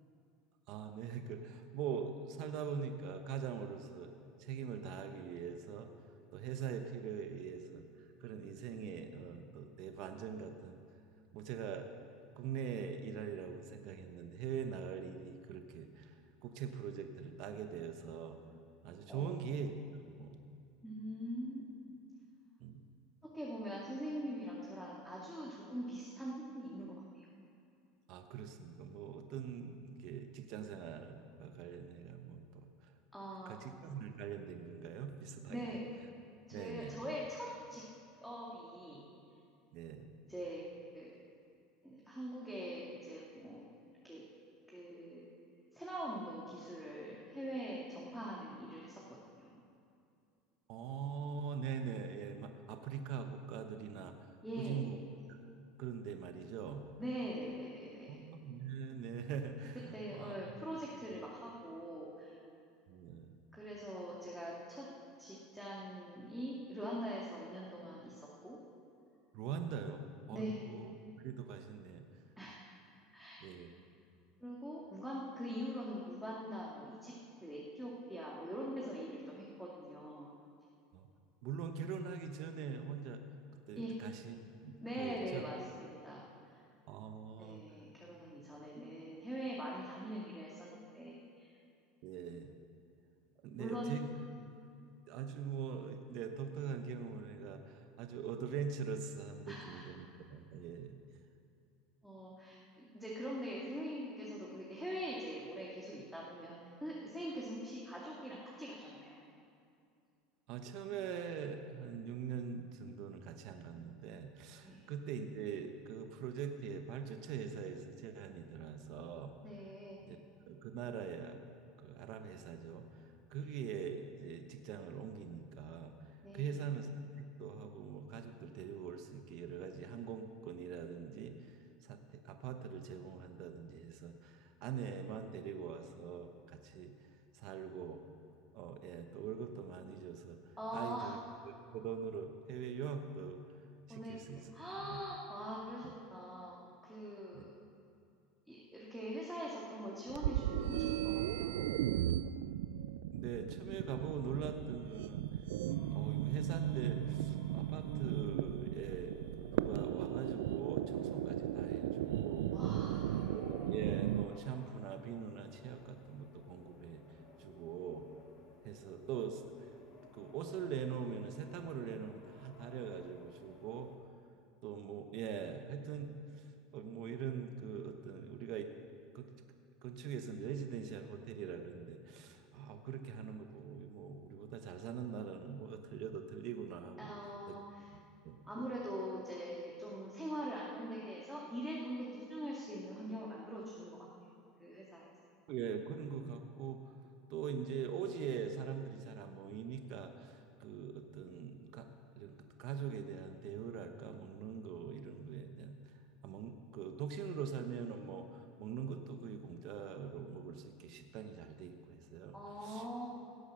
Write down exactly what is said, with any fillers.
아 네. 그 뭐 살다 보니까 가장으로서 책임을 다하기 위해서 또 회사의 필요에 의해서 그런 인생의 어 또 대반전 같은 뭐 제가 국내 일할이라고 생각했는데 해외에 나갈 일이 그렇게 국책 프로젝트를 따게 되어서 아주 좋은 기회였고 음. 어떻게 보면 선생님이랑 저랑 아주 조금 비슷한 부분이 있는 것 같아요. 아 그렇습니까? 뭐 어떤 게 직장 생활과 관련해 가 뭐 또 아 직장 생활 관련된 건가요? 네. 비슷하게. 저의 네네. 저의 첫 직업이 네. 이제 그 한국에 이제 뭐 이렇게 그 새마을운동 기술을 해외에 전파하는 일을 했었거든요. 어 네네. 예. 막 아프리카 국가들이나 후진국 예. 그런 데 말이죠? 어 네네네네네. 네네. 그때 아. 어 프로젝트를 막 하고 네. 그래서 제가 첫 직장이 르완다에서 이 년 동안 있었고 루안다요? 네. 아이고 멀리도 가셨네. 네. 그리고 우간 그 이후로는 우간다 뭐 이집트, 에티오피아 뭐 요런 데서 일을 좀 했거든요. 어 물론 결혼하기 전에 혼자 그때 예. 가신 네네. 거였죠? 맞습니다. 아. 네. 결혼하기 전에는 해외에 많이 다니는 일을 했었는데 네. 네. 물론 제 아주 뭐 네 독특한 경험을 해가 아주 어드벤처러스한 느낌이 듭니다. 예. 어 인제 그런데 선생님께서도 그 해외에 이제 오래 계속 있다 보면 선생 선생님께서 혹시 가족이랑 같이 가셨나요? 아 처음에 한 육 년 정도는 같이 안 갔는데 네. 그때 인제 그 프로젝트에 발주처 회사에서 제안이 들어와서 이제 네. 그 그 나라의 그 아랍 회사죠. 거기에 이제 직장을 옮기니까 그 네. 회사는 선택도 하고 뭐 가족들 데리고 올 수 있게 여러 가지 항공권이라든지 사택 아파트를 제공한다든지 해서 아내만 데리고 와서 같이 살고 어 예 또 월급도 많이 줘서 아이들 아. 그 그 돈으로 해외 유학도 시킬 수 보내고 있었습니다. 아 그러셨구나. 그 네. 이 이렇게 회사에서 그런 걸 지원해 주면 너무 좋은 것 같아요. 네. 처음에 가 보고 놀랐던 거는 어 이거 회사인데 아파트에 누가 와 가지고 청소까지 다 해 주고 와. 예 뭐 샴푸나 비누나 치약 같은 것도 공급해 주고 해서 또 스 그 옷을 내놓으면은 세탁물을 내놓으면 다 다려 가지고 주고 또 뭐 예 하여튼 어 뭐 이런 그 어떤 우리가 이 건 건축에서는 레지덴셜 호텔이라 그러는데 아 그렇게 하는 거 보고 뭐 '우리보다 잘 사는 나라는 뭐가 틀려도 틀리구나.' 하고 어 아무래도 이제 좀 생활을 안정되게 해서 일에 좀 더 집중할 수 있는 환경을 만들어 주는 것 같아요, 그 회사에서. 예. 그런 것 같고 또 인제 오지에 사람들이 잘 안 모이니까 그 어떤 가 이런 그 가족에 대한 대우랄까 먹는 거 이런 거에 대한 아 먹 그 독신으로 살면은 뭐 먹는 것도 거의 공짜로 먹을 수 있게 식당이 잘 돼 있고 해서요. 어.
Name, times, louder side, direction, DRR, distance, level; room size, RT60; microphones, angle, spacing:
voice 1, 0.7-4.1 4.4-5.9 6.3-10.8 11.3-11.9 12.4-18.4 18.8-20.4 22.6-22.9 28.1-32.9 33.4-35.8 36.5-37.0 39.7-40.1 50.7-54.3 54.6-55.0 55.3-55.5 55.8-56.9 58.1-60.5 62.9-63.3 69.3-70.9 71.2-72.2 73.4-73.7 80.9-81.1 81.4-83.2 83.5-84.4 84.6-85.4 86.9-87.6 92.0-92.5 93.4-94.1 95.1-101.0 110.5-119.3 120.0-120.2 120.5-121.4 121.8-126.9 127.2-138.0 138.5-141.2 141.4-143.4 143.9-144.5 144.8-145.0 145.8-145.9 147.3-147.5 153.1-155.2 155.9-162.5 163.3-168.1 168.6-169.7 170.1-173.9 174.6-178.7 179.1-179.3 179.8-187.1 187.5-187.6 187.9-188.0 188.2-188.4 195.5-197.0 197.3-201.9 202.2-212.9, right 7 dB, 60° right, 6 dB, 1.1 m, -43 dB
voice 2, 20.8-21.7 23.2-27.3 33.1-33.6 35.5-35.9 36.5-37.9 38.2-39.0 40.3-40.6 40.9-41.1 41.8-43.6 44.0-44.2 44.7-45.2 45.7-49.6 54.4-54.8 57.0-58.2 59.9-62.4 63.5-64.9 65.2-68.6 70.3-70.6 72.4-72.7 73.1-73.8 74.4-77.1 77.4-80.3 83.8-83.9 84.8-86.2 87.4-91.6 93.6-93.9 99.5-99.8 102.0-109.2 114.6-114.8 119.4-120.0 126.2-126.5 140.6-141.1 143.9-146.6 146.8-147.5 148.5-151.7 162.5-163.3 187.0-187.9 188.5-194.1 194.6-195.1 212.3-213.1, equal, ahead, -6 dB, 2.2 m, -43 dB
sound 1, 150.1-164.2, right 13 dB, 90° right, 0.3 m, -36 dB
sound 2, 155.7-174.0, left 3 dB, 50° left, 2.5 m, -59 dB
17.5 x 8.3 x 6.4 m, 2.5 s
supercardioid pair, 120°, 0 cm